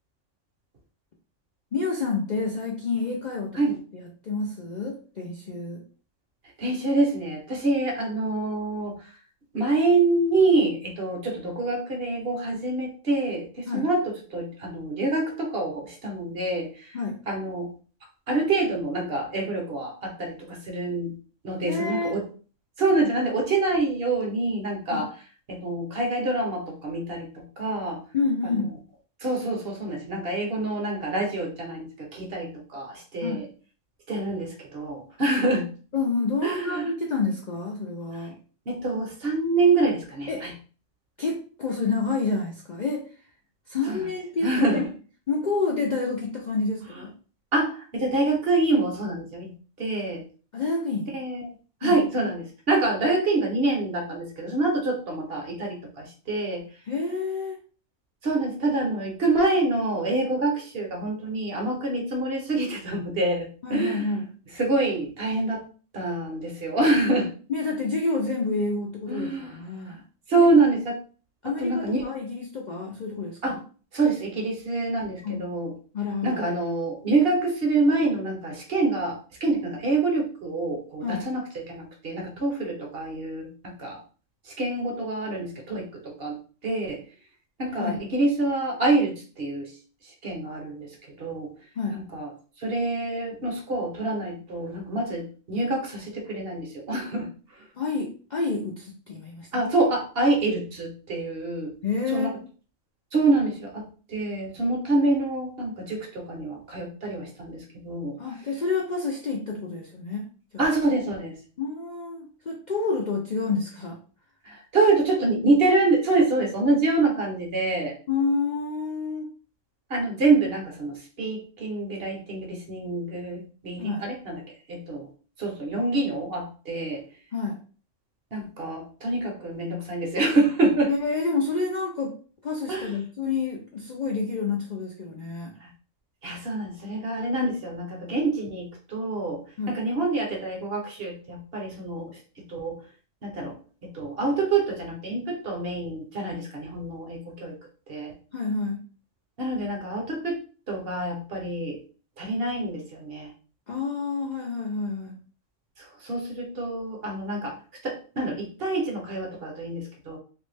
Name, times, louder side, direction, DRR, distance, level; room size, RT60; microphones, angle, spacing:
voice 1, 1.7-3.6 3.9-5.8 13.7-13.9 16.9-17.2 21.6-22.2 23.0-23.1 24.9-25.1 28.1-28.7 33.2-33.4 35.9-38.4 40.3-40.5 41.2-43.0 43.7-44.8 45.3-47.1 50.5-51.2 51.8-52.0 56.9-57.6 63.6-64.3 67.5-70.0 70.3-70.5 71.4-73.6 75.2-75.4 75.9-76.4 81.0-81.3 87.8-88.0 91.8-92.0 97.8-99.6 101.8-102.4 108.2-110.3 110.5-110.6 111.6-114.0 118.1-119.3 123.8-124.0 127.3-127.6 130.9-132.2 132.4-135.5 139.6-139.8 148.3-148.8 153.7-155.2, left 4 dB, 55° left, -1 dB, 0.5 m, -28 dB
voice 2, 6.6-9.0 9.5-17.0 17.3-17.7 18.3-21.1 21.4-22.2 22.8-25.1 25.5-27.3 27.6-28.0 28.4-28.6 29.2-33.5 34.1-35.7 36.4-36.8 38.7-40.5 43.9-44.0 44.4-44.9 47.5-49.5 49.8-50.2 51.1-51.4 51.8-56.6 58.2-64.1 64.5-65.6 65.9-67.3 69.1-69.6 69.9-70.0 70.3-71.0 71.6-72.0 73.4-73.6 73.9-75.7 76.2-84.0 84.5-86.4 86.6-87.0 87.6-89.7 90.2-91.5 91.9-92.3 92.6-97.3 99.5-101.7 102.1-102.3 103.1-108.2 110.6-111.3 114.4-117.9 119.9-124.4 124.7-125.1 125.4-127.0 128.3-130.9 132.7-132.9 135.6-135.7 136.2-142.2 142.5-142.7 143.2-143.5 143.9-147.5 147.9-148.1 149.4-150.4 150.7-151.8 152.2-153.3 155.8-157.6 157.8-160.2, right 2 dB, 55° right, 1 dB, 1.0 m, -26 dB
3.0 x 2.6 x 3.3 m, 0.38 s
omnidirectional pair, 1.3 m